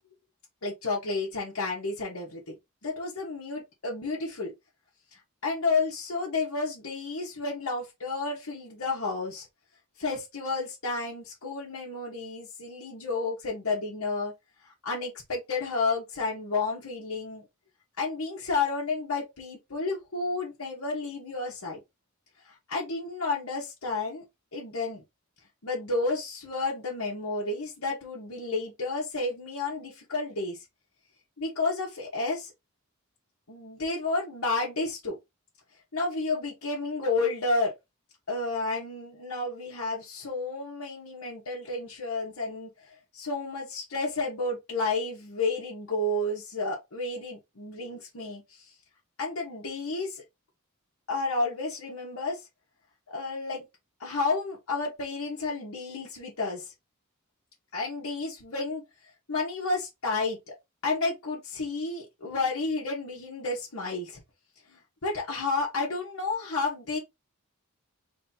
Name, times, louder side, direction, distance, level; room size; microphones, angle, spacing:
voice 1, 0.6-2.5 2.8-4.5 5.1-9.5 10.0-14.3 14.6-17.4 18.0-21.8 22.5-24.2 24.5-25.0 25.6-30.6 31.4-32.5 33.5-35.2 35.9-37.7 38.3-48.7 49.2-50.2 51.1-52.4 53.1-53.6 54.0-56.7 57.7-58.8 59.3-60.5 60.8-64.2 64.7-67.0, left 3 dB, 85° left, 1.3 m, -31 dB
3.6 x 2.8 x 3.7 m
head